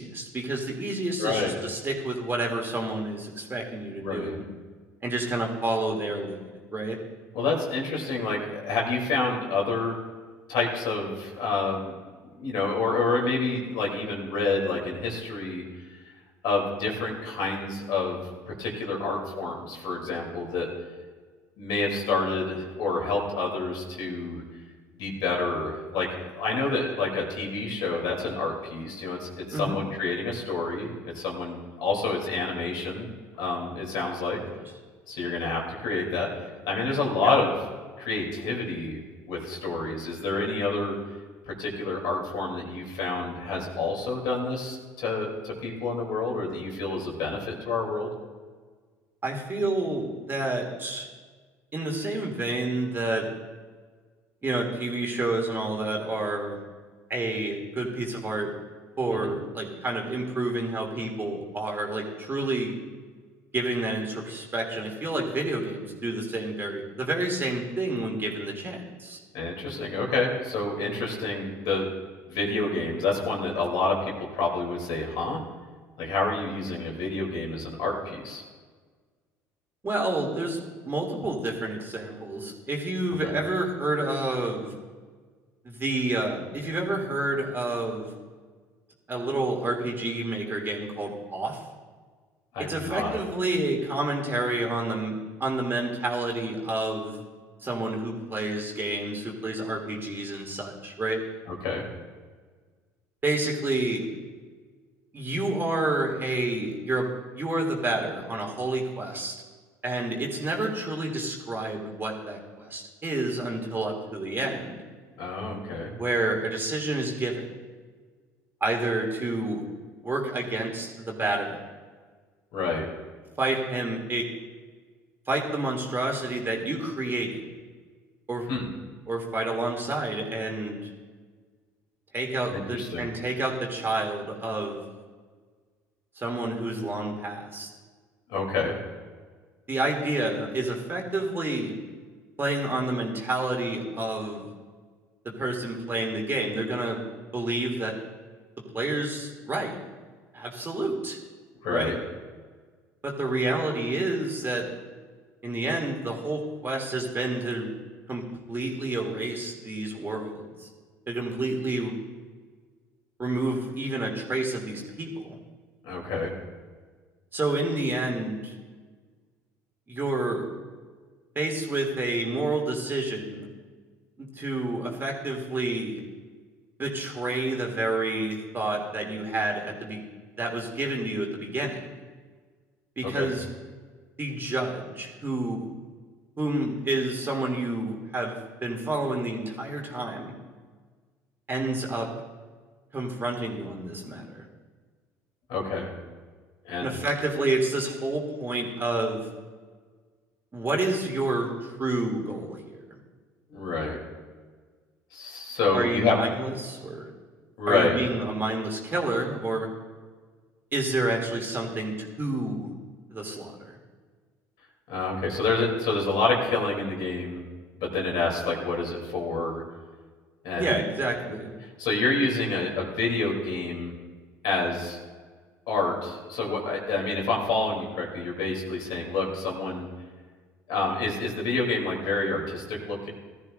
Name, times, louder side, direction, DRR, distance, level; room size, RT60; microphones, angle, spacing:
voice 1, 0.0-4.4 5.0-7.0 29.5-29.8 37.2-37.3 49.2-51.1 51.7-53.3 54.4-56.6 57.1-58.5 59.0-62.8 63.5-69.2 79.8-84.7 85.6-88.1 89.1-91.6 92.7-97.2 97.6-101.2 103.2-104.1 105.1-109.3 109.8-114.8 115.9-117.5 118.6-119.6 120.0-121.6 123.4-124.3 125.3-127.4 128.3-128.5 129.1-130.9 132.1-134.8 136.1-137.7 139.7-141.7 142.4-144.4 145.2-148.0 148.7-149.8 150.3-151.2 151.7-151.9 153.0-154.7 155.4-157.7 158.1-160.7 161.1-162.0 163.2-165.4 167.3-168.5 169.9-170.4 171.3-173.5 174.2-176.0 176.8-180.0 180.4-181.8 183.0-183.5 184.2-185.7 186.4-190.3 191.5-192.1 192.9-194.5 196.8-199.3 200.5-202.8 205.7-207.1 207.7-209.7 210.7-212.7 213.1-213.8 220.6-221.5, right 2 dB, 25° right, 1 dB, 2.9 m, -29 dB
voice 2, 1.2-1.5 4.0-4.4 7.3-10.0 10.5-12.0 12.4-15.6 15.9-16.0 16.4-18.2 18.6-20.7 21.6-24.4 25.0-30.9 31.1-34.4 35.1-37.5 38.0-39.0 39.3-40.9 41.4-48.1 59.2-59.3 69.3-71.8 72.3-75.4 76.0-78.4 83.2-83.3 92.5-93.2 101.5-101.9 115.2-115.9 122.5-122.8 128.5-128.6 132.5-133.0 138.3-138.8 151.6-151.9 165.8-166.3 183.0-183.3 195.5-195.9 196.6-196.9 203.5-204.0 205.1-206.1 207.6-208.0 214.9-217.4 217.7-219.6 220.4-220.8 221.8-223.9 224.4-225.0 225.7-229.9 230.7-233.1, left 3 dB, 65° left, -1 dB, 3.4 m, -28 dB
18.5 x 13.5 x 2.7 m, 1.5 s
hypercardioid pair, 65°, 8 cm